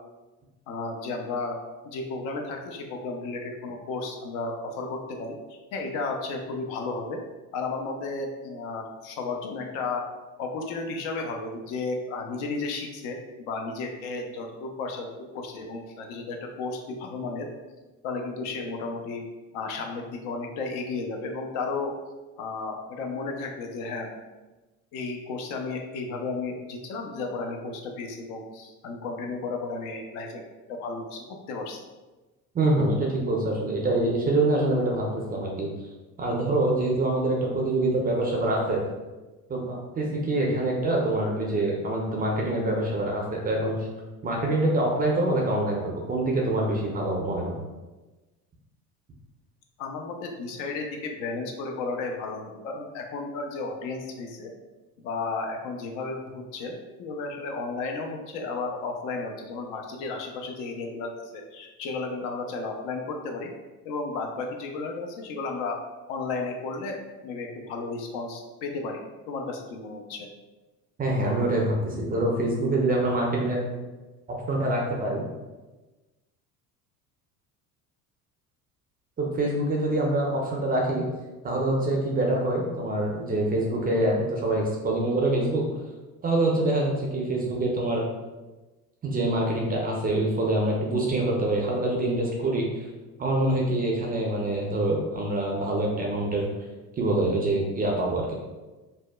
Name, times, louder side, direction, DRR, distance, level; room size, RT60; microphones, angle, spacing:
voice 1, 0.7-1.6 1.8-7.2 7.5-10.1 10.4-17.5 18.0-19.2 19.5-21.9 22.4-24.1 24.9-30.4 30.7-31.8 49.8-54.5 55.0-63.5 63.8-65.8 66.1-67.0 67.2-70.3, left 3 dB, 65° left, 3 dB, 0.5 m, -33 dB
voice 2, 32.5-35.7 36.2-38.8 39.5-43.8 44.2-47.5 71.0-73.6 74.5-75.2 79.2-81.0 81.4-85.6 86.2-88.0 89.0-92.6 93.2-96.5 97.0-98.3, right 1 dB, 20° right, -1 dB, 0.4 m, -25 dB
2.7 x 2.1 x 2.2 m, 1.2 s
hypercardioid pair, 65°, 44 cm